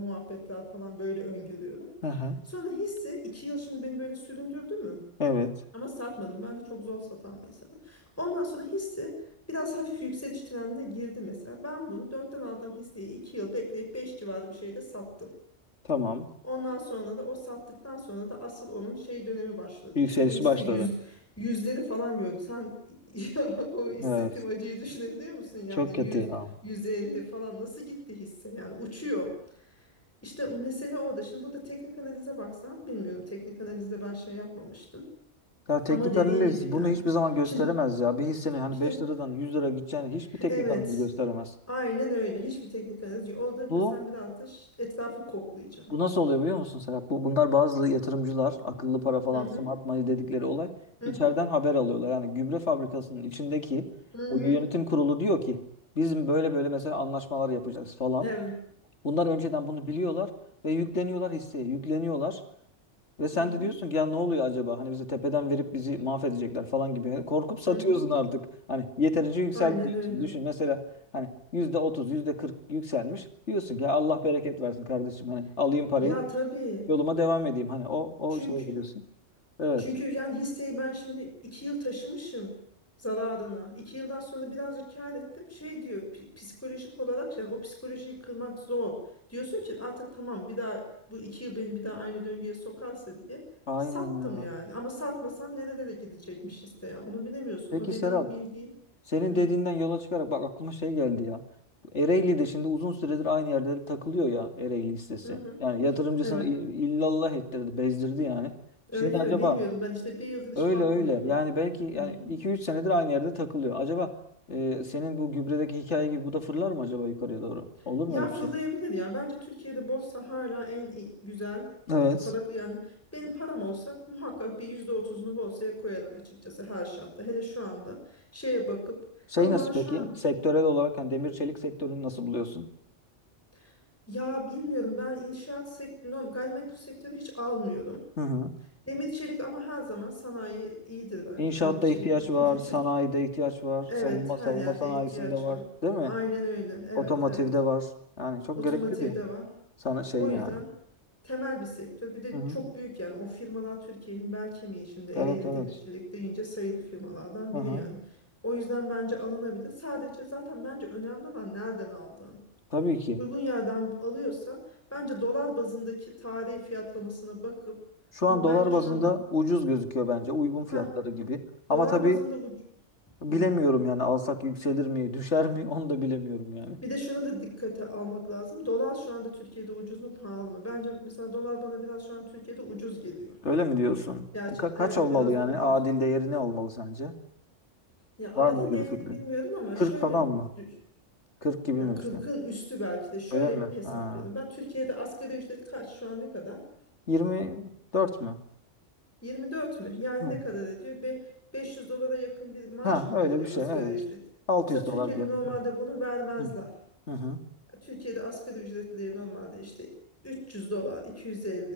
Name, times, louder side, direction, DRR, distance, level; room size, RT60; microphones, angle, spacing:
voice 1, 0.0-1.9 2.5-5.0 5.7-7.6 7.8-9.1 9.5-15.3 16.4-20.9 21.4-26.3 26.6-29.3 30.2-35.1 35.9-37.0 37.4-37.7 38.7-38.9 40.3-40.9 41.7-45.9 49.3-49.6 51.0-51.3 54.1-54.6 58.2-58.5 63.3-63.7 67.7-68.0 69.5-70.3 76.0-76.9 78.3-78.7 79.8-82.5 83.0-89.0 89.3-90.8 91.1-93.4 93.9-98.7 99.3-99.5 105.2-105.6 106.2-106.5 108.9-111.3 111.9-112.3 118.1-121.7 122.2-129.0 129.4-130.1 133.5-133.7 134.1-138.0 138.9-142.8 143.9-145.6 146.0-147.5 148.6-149.5 150.2-150.7 151.2-158.0 158.4-162.4 163.1-164.6 164.9-167.8 168.3-169.0 170.7-170.9 171.7-172.5 173.3-173.5 176.8-183.4 184.3-185.7 188.2-190.2 190.6-190.7 191.8-196.6 199.2-201.2 201.5-204.2 204.7-206.7 207.8-209.9 210.2-211.7, left 1 dB, 10° left, 2 dB, 6.2 m, -35 dB
voice 2, 2.0-2.4 5.2-5.5 15.9-16.3 19.9-20.9 24.0-24.3 25.7-26.5 35.7-41.5 43.7-44.0 45.9-50.7 51.2-53.9 54.3-55.6 56.0-58.3 59.0-60.3 60.6-62.4 63.2-68.4 68.7-70.8 71.1-76.2 76.9-78.8 79.6-79.8 93.7-94.5 97.7-98.3 99.1-101.4 101.9-108.5 109.0-109.6 110.6-114.1 114.5-118.5 121.9-122.3 129.3-132.7 138.2-138.5 141.4-146.1 147.0-147.9 148.2-149.1 149.8-150.6 152.3-152.6 155.1-155.7 157.5-157.9 162.7-163.2 168.2-171.4 171.7-172.2 173.2-176.8 183.4-184.2 184.6-187.1 188.4-189.2 189.8-190.5 191.4-192.2 193.3-194.3 197.1-198.4 200.2-200.4 202.8-203.9 204.5-205.3 206.4-206.5 207.1-207.4, left 3 dB, 70° left, 7 dB, 3.0 m, -28 dB
24.0 x 23.0 x 9.1 m, 0.69 s
omnidirectional pair, 1.2 m